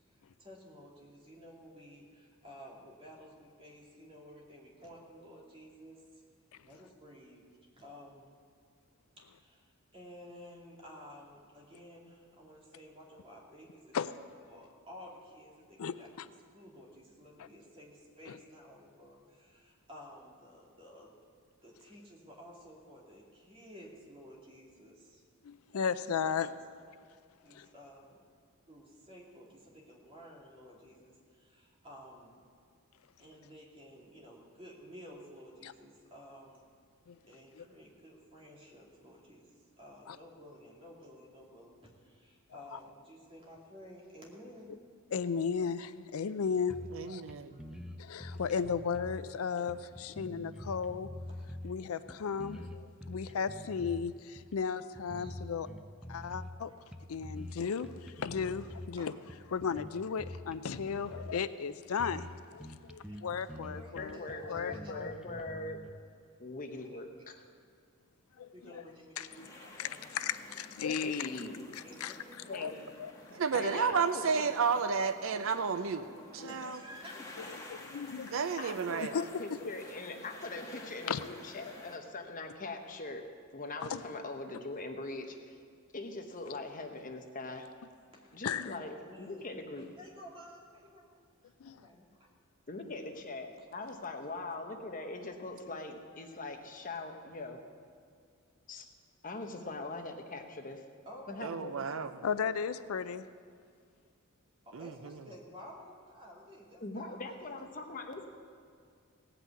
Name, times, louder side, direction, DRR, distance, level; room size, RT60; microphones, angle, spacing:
voice 1, 0.0-6.2 6.6-7.4 7.8-8.3 9.2-14.1 14.5-16.1 16.5-21.1 21.6-25.2 25.8-26.5 27.4-28.2 28.7-32.5 33.2-36.7 37.3-44.7 47.5-47.6 48.0-48.1 51.6-51.7 54.8-55.4 59.0-59.1 62.9-63.2 63.7-65.1 66.7-67.1 68.5-70.1 70.4-70.5 71.8-72.4 76.5-77.6 88.1-88.4 89.0-92.3 101.1-102.8 104.6-107.6, equal, 25° right, -3 dB, 2.5 m, -53 dB
voice 2, 15.8-16.3 18.3-18.4 25.4-26.5 27.5-27.7 35.6-35.7 37.1-37.2 37.6-37.7 40.1-40.2 42.7-42.8 45.1-47.2 48.0-51.1 51.6-55.7 56.1-56.7 57.1-59.1 59.5-62.2 62.5-65.1 68.4-68.8 69.2-69.5 69.8-71.5 71.7-72.2 72.5-72.7 73.0-73.2 76.4-76.5 77.7-78.3 79.1-79.7 81.1-81.2 83.9-84.0 88.4-88.8 91.6-91.8 102.2-103.3, left 6 dB, 75° left, 13 dB, 0.4 m, -35 dB
sound 1, 46.7-47.0 47.3-47.4 47.6-49.2 49.7-51.8 52.1-54.0 54.4-54.5 54.9-56.6 56.9-57.6 57.8-58.9 59.3-61.4 61.7-61.8 62.0-62.3 62.6-65.9, left 1 dB, 5° right, 0.6 m, -45 dB
voice 3, 46.9-47.6 73.3-76.8 78.3-79.2 101.4-102.1 104.7-105.2, right 5 dB, 65° right, 10 dB, 0.5 m, -32 dB
voice 4, 63.7-65.8 66.4-67.3 71.0-71.8 72.5-72.8 73.5-74.5 78.6-83.2 83.5-85.6 85.9-87.7 88.3-89.9 92.7-97.6 98.7-98.9 99.2-100.8 101.3-101.7 106.8-108.3, left 2 dB, 40° left, 4 dB, 1.1 m, -42 dB
sound 2, 69.3-82.0, left 2 dB, 15° left, 1.4 m, -51 dB
17.5 x 5.9 x 8.3 m, 2.2 s
head